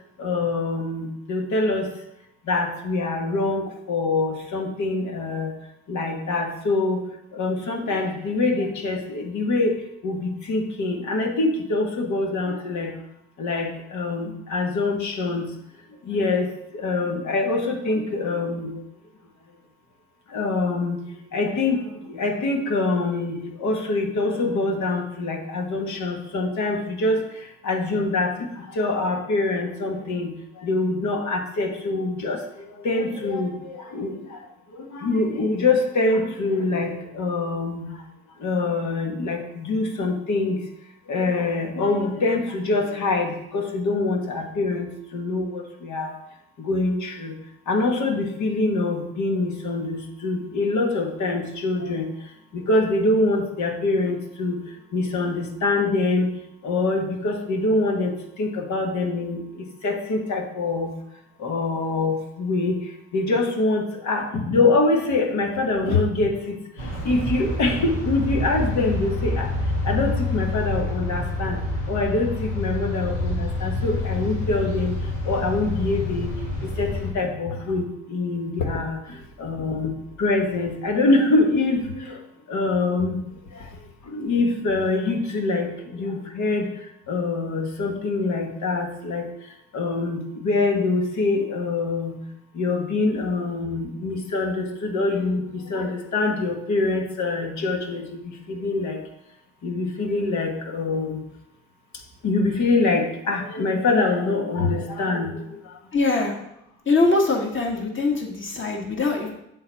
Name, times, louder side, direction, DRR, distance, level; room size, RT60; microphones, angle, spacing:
voice 1, 0.2-1.9 2.5-5.5 5.9-13.0 13.4-15.5 16.0-18.8 20.3-32.4 32.7-34.4 34.7-38.0 38.4-40.6 41.1-46.1 46.6-47.3 47.7-52.1 52.5-54.6 54.9-61.0 61.4-66.6 67.0-69.5 69.8-74.9 75.2-76.3 76.6-82.2 82.5-83.2 83.5-83.7 84.0-86.7 87.1-89.3 89.7-92.2 92.5-99.0 99.6-101.2 102.2-105.8, left 3 dB, 55° left, 3 dB, 1.3 m, -25 dB
sound 1, 66.8-77.1, left 2 dB, 90° left, 2.0 m, -27 dB
voice 2, 105.9-106.3 106.8-109.3, left 3 dB, 35° left, 1 dB, 1.7 m, -22 dB
7.0 x 3.8 x 4.2 m, 0.80 s
hypercardioid pair, 60°, 34 cm